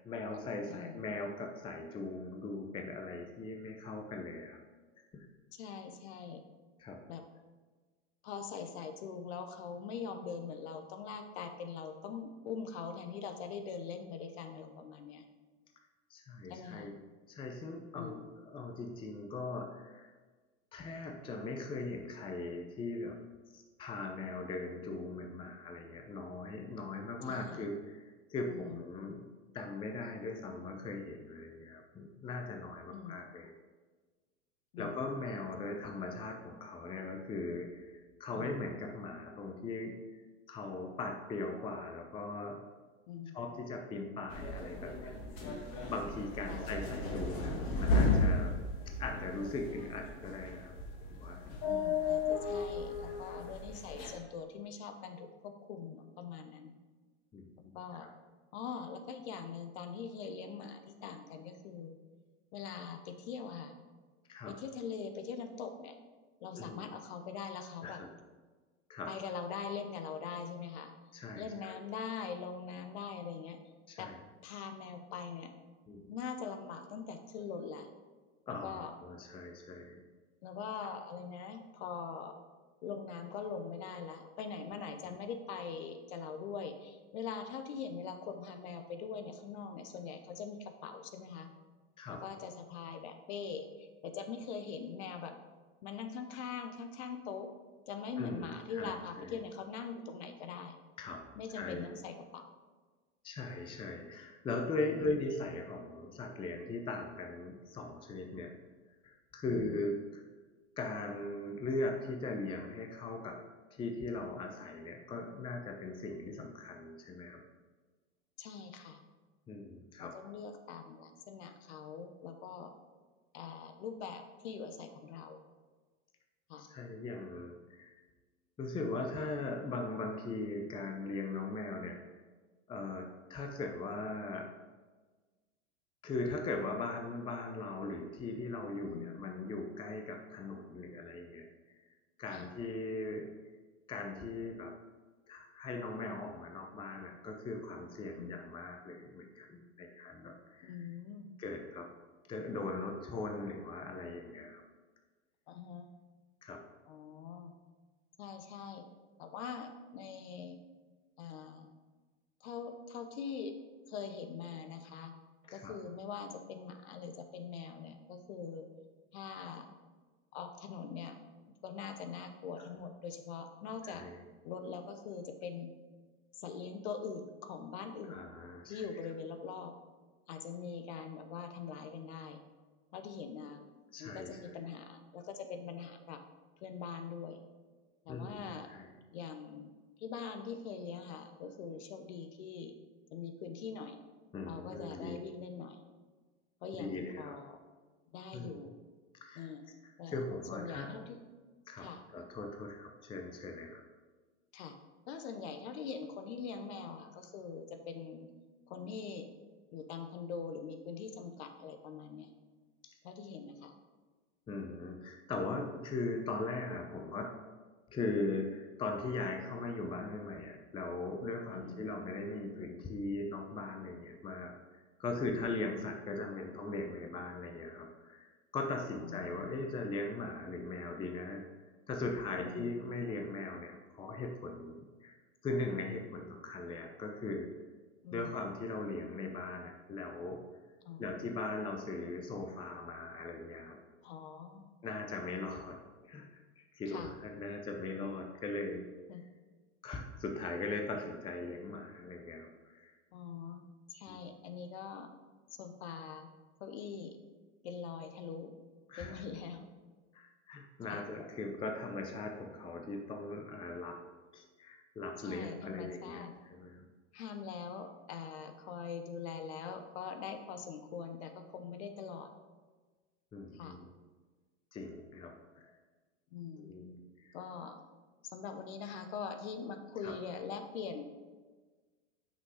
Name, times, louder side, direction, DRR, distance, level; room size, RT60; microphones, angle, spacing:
voice 1, 0.0-4.6 5.1-5.3 6.8-7.0 16.1-17.0 17.3-20.1 20.7-23.2 23.5-29.2 29.5-33.5 34.8-40.2 40.5-42.6 43.3-45.1 45.9-48.5 49.0-50.7 51.1-51.5 57.3-58.1 64.3-64.5 66.5-66.8 67.8-68.1 68.9-69.1 71.1-71.8 73.9-74.2 75.9-76.1 78.5-80.0 85.0-85.1 92.0-92.2 98.2-99.4 101.0-101.2 101.5-101.9 103.2-108.5 109.0-110.2 110.8-113.4 113.7-117.4 119.5-120.1 126.6-127.9 128.6-132.0 132.7-134.5 136.0-141.5 142.2-143.3 143.9-144.8 145.3-150.9 151.4-151.9 152.3-154.6 156.4-156.6 165.4-165.8 173.9-174.2 178.1-178.9 183.9-184.4 188.1-188.9 194.3-195.2 196.7-197.4 198.3-198.6 199.2-199.5 199.8-200.9 201.7-203.8 214.5-217.3 217.9-235.2 235.4-237.5 238.1-240.4 241.0-243.8 244.8-248.9 249.8-252.9 254.1-254.2 258.9-259.2 260.1-264.0 264.3-266.9 273.3-273.9 274.7-275.7 276.6-277.3 280.0-280.2, left 3 dB, 15° left, 4 dB, 0.6 m, -40 dB
voice 2, 0.7-1.1 5.5-6.4 7.1-7.2 8.2-15.2 16.5-16.9 18.0-18.3 27.3-27.6 28.5-28.8 32.9-33.2 34.7-35.0 38.3-38.6 43.1-43.4 46.5-46.6 51.6-56.7 57.7-58.1 58.5-62.0 62.5-63.8 64.5-65.9 66.4-68.0 69.1-70.9 71.3-73.6 74.0-74.1 74.4-75.5 76.1-77.9 78.5-78.9 80.4-82.4 82.8-91.5 92.1-95.3 95.8-97.5 97.9-100.8 101.4-102.5 105.0-105.2 109.5-109.8 116.2-116.4 118.4-119.0 120.0-122.7 123.3-125.4 126.5-126.7 138.9-139.2 142.3-142.5 148.1-148.4 150.6-151.3 155.5-155.9 156.9-157.5 158.2-158.9 159.2-160.6 161.2-161.7 162.4-163.6 163.9-165.1 165.5-168.7 169.1-169.7 170.3-171.2 171.6-174.0 174.4-175.7 176.4-178.2 178.7-179.8 180.3-182.4 182.9-183.6 184.0-186.2 186.6-187.4 188.0-188.7 189.1-189.7 190.0-192.7 193.1-194.0 194.5-195.8 196.6-197.6 198.1-198.7 199.3-199.6 200.0-200.2 200.5-201.2 201.8-202.0 204.5-204.8 205.1-208.3 208.7-209.3 209.7-212.3 213.0-213.7 221.5-221.8 225.3-225.4 229.0-229.6 232.3-232.7 238.0-238.4 240.8-241.2 244.0-244.7 246.9-247.1 249.1-249.2 253.1-255.1 255.6-256.3 256.6-257.2 257.6-258.5 259.0-259.7 260.9-261.1 265.2-266.4 267.1-272.3 273.5-273.8 276.3-276.7 277.3-277.8 278.3-281.0, left 6 dB, 60° left, 7 dB, 1.0 m, -43 dB
sound 1, 44.3-54.1, left 2 dB, 45° left, 1.8 m, -34 dB
6.2 x 5.3 x 4.8 m, 1.3 s
hypercardioid pair, 120°, 37 cm